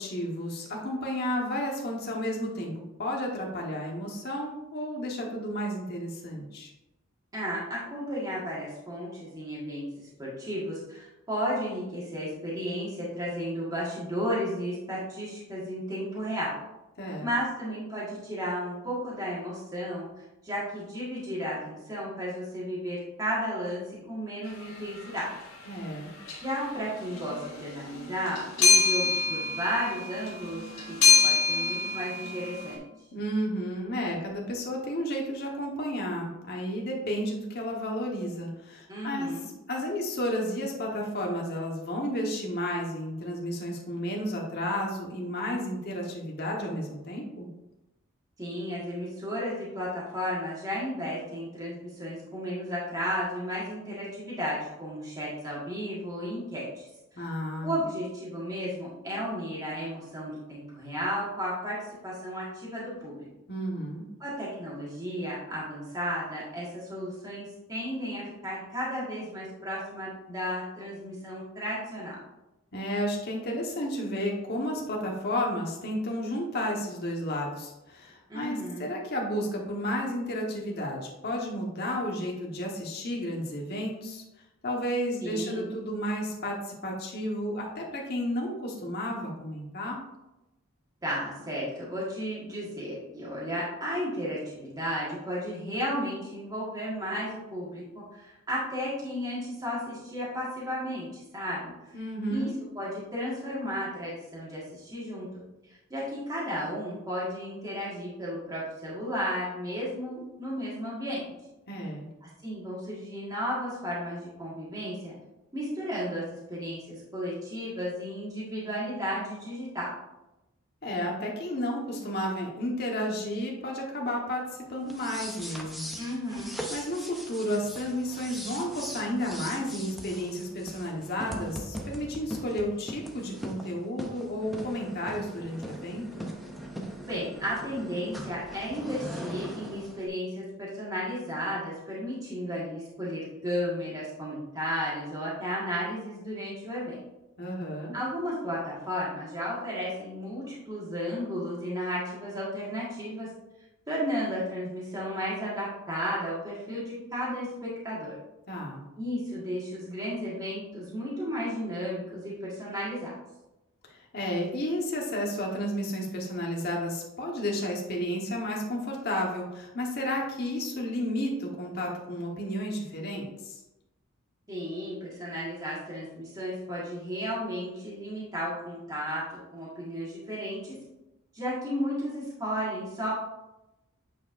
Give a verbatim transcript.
motivos. Acompanhar várias fontes ao mesmo tempo pode atrapalhar a emoção ou deixar tudo mais interessante? Ah, acompanhar várias fontes em eventos esportivos pode enriquecer a experiência, trazendo bastidores e estatísticas em tempo real. Mas Certo. também pode tirar um pouco da emoção, já que dividir a atenção faz você viver cada lance com menos intensidade. É. Já para quem gosta de analisar um jogo por vários ângulos, isso pode ser muito mais interessante. Uhum. É, cada pessoa tem um jeito de acompanhar. Aí depende do que ela valoriza. Uhum. Mas as emissoras e as plataformas, elas vão investir mais em transmissões com menos atraso e mais interatividade ao mesmo tempo? Sim, as emissoras e plataformas já investem em transmissões com menos atraso e mais interatividade, como chats ao vivo e enquetes. O Ah, objetivo mesmo é unir a emoção do tempo real com a participação ativa do público. uhum. Com a tecnologia avançada, essas soluções tendem a ficar cada vez mais próxima da transmissão tradicional. É, acho que é interessante ver como as plataformas tentam juntar esses dois lados. Mas Uhum. será que a busca por mais interatividade pode mudar o jeito de assistir grandes eventos? Talvez deixando Sim, tudo mais participativo, até para quem não costumava comentar? tá, certo. Eu vou te dizer aqui, olha, a interatividade pode realmente envolver mais o público, até quem antes só assistia passivamente, sabe? E Uhum. isso pode transformar a tradição de assistir junto, já que cada um pode interagir pelo próprio celular, mesmo no mesmo ambiente. É. Assim, vão surgir novas formas de convivência, misturando as experiências coletivas e individualidade digital. É, até quem não costumava interagir pode acabar participando mais mesmo. Uhum. Mas no futuro, as transmissões vão apostar ainda mais em experiências personalizadas, permitindo escolher o tipo de conteúdo ou comentários durante o evento? Bem, a tendência é investir em experiências personalizadas, permitindo ali escolher câmeras, comentários ou até análises durante o evento. Aham. Algumas plataformas já oferecem múltiplos ângulos e narrativas alternativas, tornando a transmissão mais adaptada ao perfil de cada espectador. Tá. Isso deixa os grandes eventos muito mais dinâmicos e personalizados. É, e esse acesso a transmissões personalizadas pode deixar a experiência mais confortável, mas será que isso limita o contato com opiniões diferentes? Sim, personalizar as transmissões pode realmente limitar o contato com opiniões diferentes, já que muitos escolhem só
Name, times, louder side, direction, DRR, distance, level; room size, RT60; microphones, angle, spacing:
voice 1, 0.0-6.7 17.0-17.3 25.7-26.1 33.1-39.4 39.7-47.5 57.1-57.7 63.5-64.0 72.7-84.2 84.6-90.0 101.9-102.5 111.7-112.1 120.8-125.9 126.7-136.3 147.4-148.0 158.5-158.8 163.9-173.6, equal, 45° left, -1 dB, 1.2 m, -32 dB
voice 2, 7.3-16.6 17.2-25.4 26.4-32.8 38.9-39.5 48.4-56.8 57.1-57.3 57.6-63.3 64.2-72.2 78.3-78.9 85.2-85.7 91.0-101.7 102.3-105.3 105.9-111.2 112.2-115.1 115.5-119.9 126.0-126.5 137.0-147.0 147.9-153.3 153.9-158.2 159.0-163.2 174.5-179.3 179.5-180.8 181.3-183.1, equal, 15° right, -7 dB, 1.6 m, -33 dB
sound 1, 25.0-25.2 26.3-26.7 27.0-32.8, left 4 dB, 80° left, 1.4 m, -26 dB
sound 2, 124.8-140.1, equal, ahead, 0.6 m, -40 dB
8.4 x 4.7 x 2.6 m, 0.95 s
head